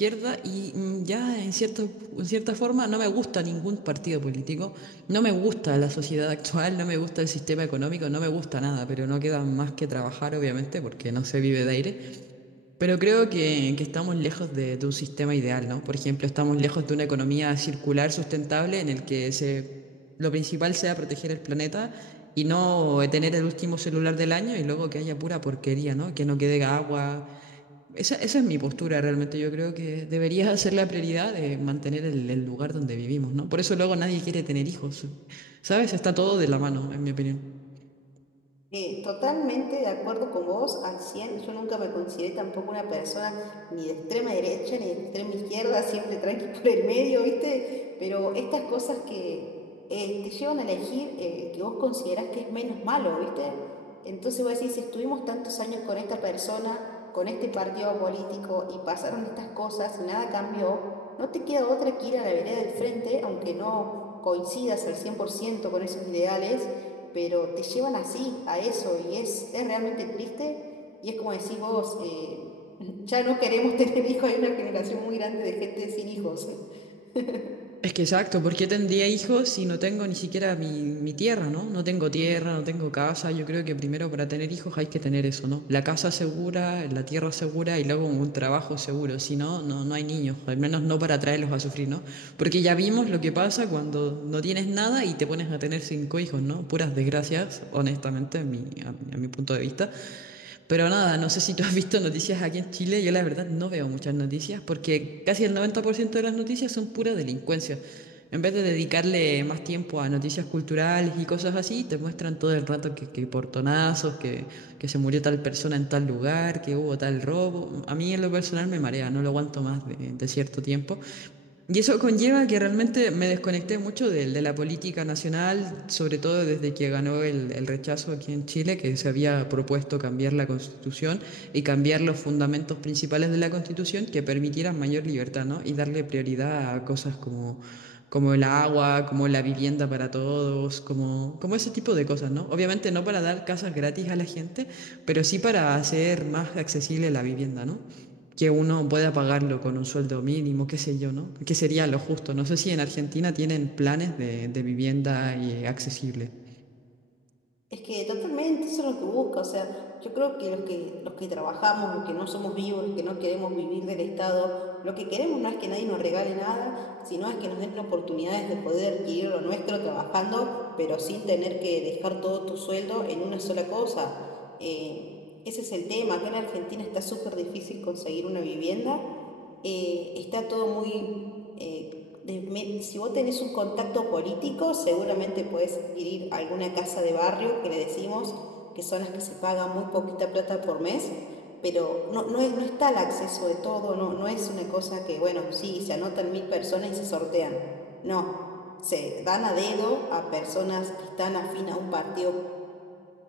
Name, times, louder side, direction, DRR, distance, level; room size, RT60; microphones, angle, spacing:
voice 1, 0.0-12.2 12.8-19.7 20.2-27.6 27.9-37.4 77.8-108.1 108.3-121.3 121.7-148.0 148.4-156.3, right 3 dB, 50° right, 14 dB, 0.6 m, -26 dB
voice 2, 38.7-43.3 43.7-49.4 49.9-53.6 54.0-56.8 57.1-60.8 61.2-63.9 64.2-66.7 67.1-70.6 71.0-72.5 72.8-76.8 77.1-77.5 157.7-159.7 160.0-164.5 164.8-170.5 170.8-174.1 174.6-175.1 175.5-179.0 179.6-181.1 181.6-181.8 182.2-188.3 188.8-191.1 191.6-197.6 198.0-198.3 198.8-202.4, left 1 dB, 35° left, 4 dB, 2.3 m, -29 dB
24.5 x 19.0 x 9.3 m, 2.7 s
head